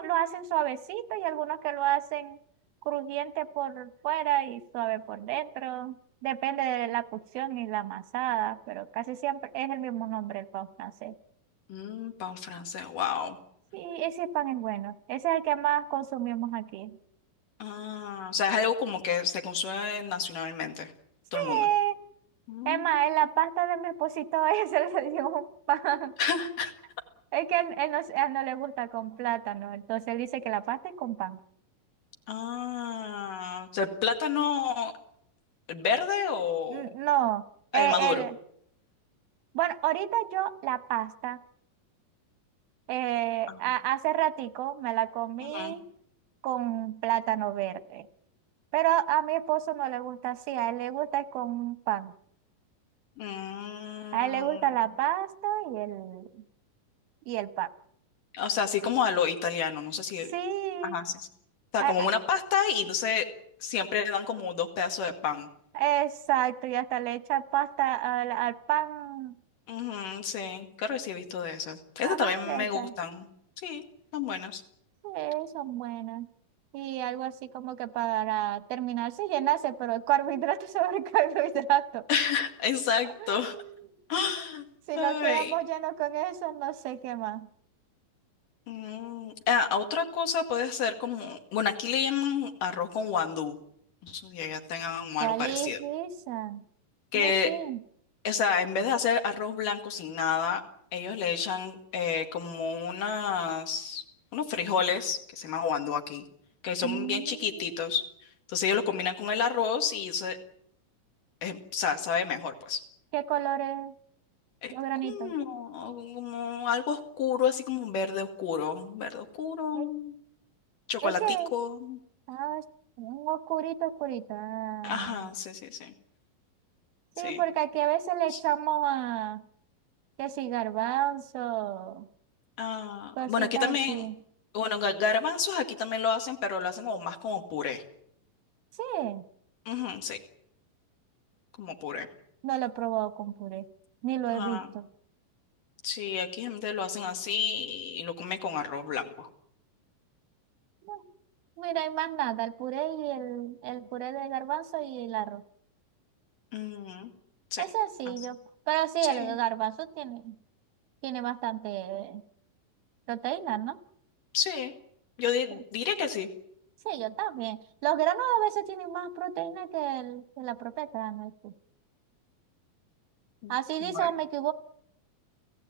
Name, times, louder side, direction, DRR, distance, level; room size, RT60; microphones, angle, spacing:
voice 1, 0.0-2.4 2.9-6.0 6.2-11.1 13.7-17.0 21.3-22.0 22.7-26.1 27.3-31.4 36.7-37.4 37.7-38.3 39.5-41.4 42.9-45.8 46.4-48.1 48.7-52.1 54.1-56.4 57.3-57.7 60.3-61.0 61.8-62.1 65.8-69.3 72.0-72.9 75.0-76.3 76.7-82.0 83.2-84.0 84.9-87.5 95.2-96.6 97.1-97.8 106.8-108.0 113.1-113.9 114.7-115.3 119.7-119.9 121.0-121.5 122.3-122.6 123.0-125.3 127.2-129.4 130.2-132.1 133.2-134.2 138.8-139.2 142.4-143.7 144.0-144.9 150.8-151.0 151.6-155.4 157.6-158.4 158.7-160.4 161.0-162.2 163.1-163.8 165.5-165.6 166.9-171.5 173.5-174.5, right 13 dB, 90° right, 12 dB, 3.0 m, -30 dB
voice 2, 11.7-13.4 17.6-20.9 21.3-21.7 22.5-23.1 26.2-26.7 32.3-34.9 35.7-36.9 37.7-38.3 43.5-43.6 45.4-45.8 53.2-54.6 58.3-60.3 60.8-61.0 61.7-63.3 63.6-65.5 69.7-73.3 73.6-73.8 74.1-74.6 82.1-83.6 84.1-84.7 85.0-85.5 88.7-93.6 94.0-95.8 97.1-97.5 98.3-100.6 100.9-104.0 104.3-106.3 106.6-108.1 108.5-110.4 111.4-112.8 114.6-114.7 115.0-120.1 120.9-121.2 121.5-122.0 124.8-125.9 127.2-127.4 128.3-128.4 132.6-134.1 134.5-137.8 139.7-140.2 141.6-142.1 144.3-144.7 145.8-149.3 156.5-157.1 157.5-157.6 158.1-158.2 159.1-159.4 164.3-164.7 165.2-166.3 173.4-173.5 173.8-174.1, left 7 dB, 70° left, 5 dB, 3.7 m, -30 dB
29.5 x 17.5 x 9.0 m, 0.71 s
omnidirectional pair, 4.1 m